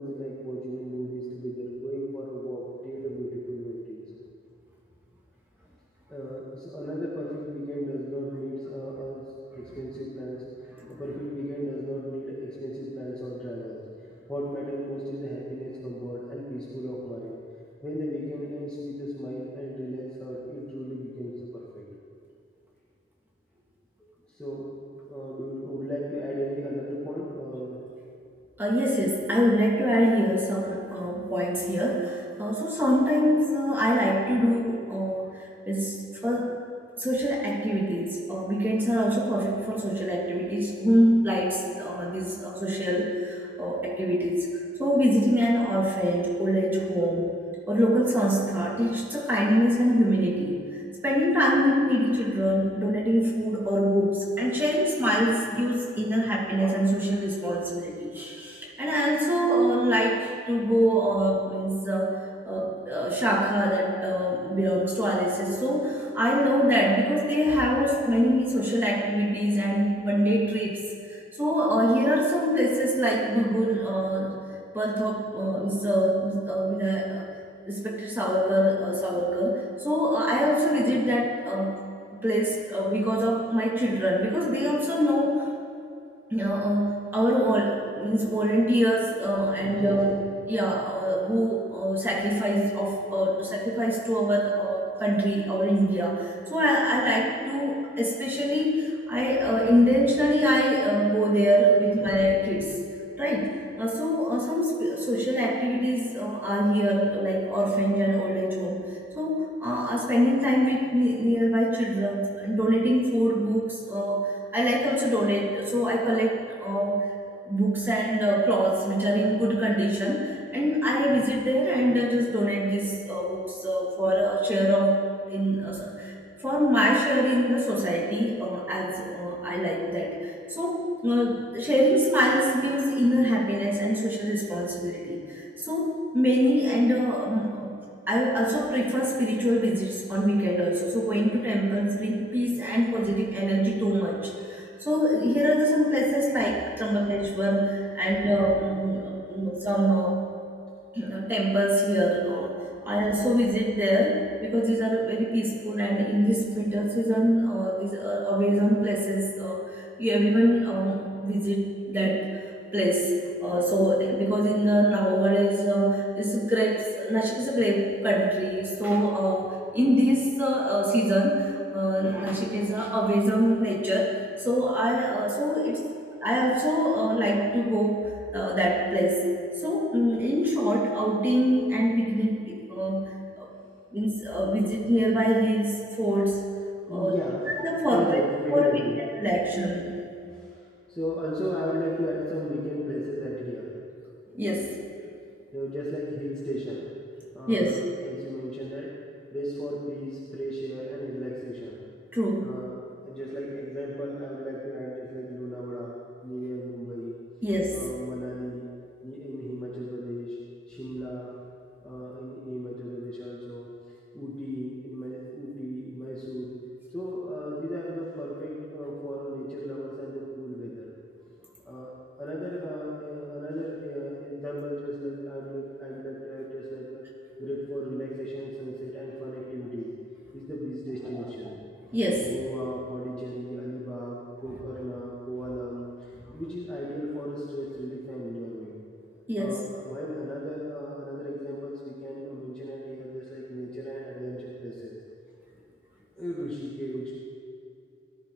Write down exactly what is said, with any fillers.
like watching a movies together, going for a walk, take a beautiful memories. Uh, so another perfect weekend does not need uh, us expensive plans. A perfect weekend does not need expensive plans or travels. What matters most is the happiness, comfort, and peaceful of mind. When the weekend ends with a smile and relaxed heart, it truly becomes perfect. So, uh, do you would like to add any another point? Or Uh, yes, yes. I would like to add here some uh, points here. Uh, so sometimes uh, I like to do uh, is for social activities. Uh, weekends are also perfect for social activities. Who likes uh, these uh, social uh, activities? So visiting an orphanage, old age home, or local sanstha teaches the kindness and humanity. Spending time with needy children, donating food or books, and sharing smiles gives inner happiness and social responsibility. And I also uh, like to go uh, means uh, uh, uh, Shakha that uh, belongs to R S S. So I love that because they have so many social activities and one day trips. So uh, here are some places like Bhagul, uh, birth of uh, is, uh, uh, with, uh, respected Savarkar, uh, Savarkar. So uh, I also visit that uh, place uh, because of my children because they also know you know, uh, our all means volunteers uh, and uh, yeah uh, who uh, sacrifice of uh, sacrifice to our uh, country, our India. So I, I like to especially I uh, intentionally I uh, go there with my kids, right? Uh, so uh, some sp- social activities uh, are here like orphanage and old age home. So uh, uh, spending time with ne- nearby children, donating food, books. Uh, I like also donate. So I collect uh, books and uh, clothes which are in good condition, and I visit there and uh, just donate these uh, books uh, for a share of in uh, so- for my share in the society uh, as uh, I like that. So uh, sharing smiles gives inner happiness and social responsibility. So many and uh, um, I also prefer spiritual visits on weekend also. So going to temples bring peace and positive energy too much. So here are the some places like Trambakeshwar and um, some uh, temples here. Uh, I also visit there because these are very peaceful and in this winter season, uh, these are amazing places. Uh, you everyone um, visit that place. Uh, so because in the nowadays uh, this grapes, Nashik is a grape country. So uh, in this uh, uh, season, uh, Nashik is a amazing nature. So I uh, so it's I also uh, like to go uh, that place. So mm, in short, outing and picnic uh, uh, means uh, visit nearby hills, forts, uh, yeah, the I perfect for completely weekend agree. relaxation. So also I would like to add some weekend places at here. Yes, So just like hill station, uh, yes, as you mentioned that best for peace, fresh air, and relaxation. Uh, true. just like example, I would like to add just like Lonavala near Mumbai, uh, Yes, Manali ne- in Himachal Pradesh, Shimla uh, in Himachal Pradesh also, Uti in my Uti, Mysore. So uh, these are the perfect uh, for nature lovers and the cool weather. Uh, another uh, uh, another uh, example, just like I would like I would like to add, just like a great for relaxation, sunset, and fun activities is the beach destination. yes, Goa, Pondicherry, Alibag, Gokarna, Kovalam, which is ideal for stress relief and enjoyment. Uh, yes, while another uh, another examples we can uh, mention at here, just like nature and adventure places, uh, Rishikesh,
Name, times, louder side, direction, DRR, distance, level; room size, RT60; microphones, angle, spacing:
voice 1, 0.0-4.0 6.1-9.3 9.5-10.4 10.9-13.8 14.3-17.4 17.8-21.9 24.3-24.7 25.1-27.8 65.9-66.0 89.1-89.2 89.6-90.2 121.1-121.2 143.1-143.2 186.9-187.5 187.9-189.0 190.3-190.6 190.9-193.7 195.5-196.9 197.3-198.9 199.3-201.8 202.4-202.8 203.0-207.2 207.7-208.7 209.0-210.4 210.7-211.3 211.8-213.7 214.1-216.5 216.9-220.8 221.6-221.9 222.2-227.0 227.4-229.9 230.3-231.6 232.2-238.8 239.4-245.0 246.2-247.2, equal, 5° left, -9 dB, 2.2 m, -35 dB
voice 2, 28.6-36.5 37.0-44.5 44.8-47.3 47.7-50.6 51.0-70.8 71.1-74.4 74.7-77.3 77.7-81.8 82.2-85.5 86.3-90.1 90.5-102.8 103.2-108.9 109.1-117.1 117.5-126.1 126.4-137.8 138.1-150.2 150.9-162.3 162.7-175.8 176.2-179.3 179.6-183.5 183.9-186.5 186.9-187.1 187.6-188.2 188.5-188.7 189.2-190.0 194.3-194.8 197.5-197.8 202.1-202.6 207.4-207.8 231.9-232.3 239.3-239.7, equal, 10° right, -4 dB, 2.5 m, -25 dB
18.5 x 14.5 x 4.0 m, 2.6 s
head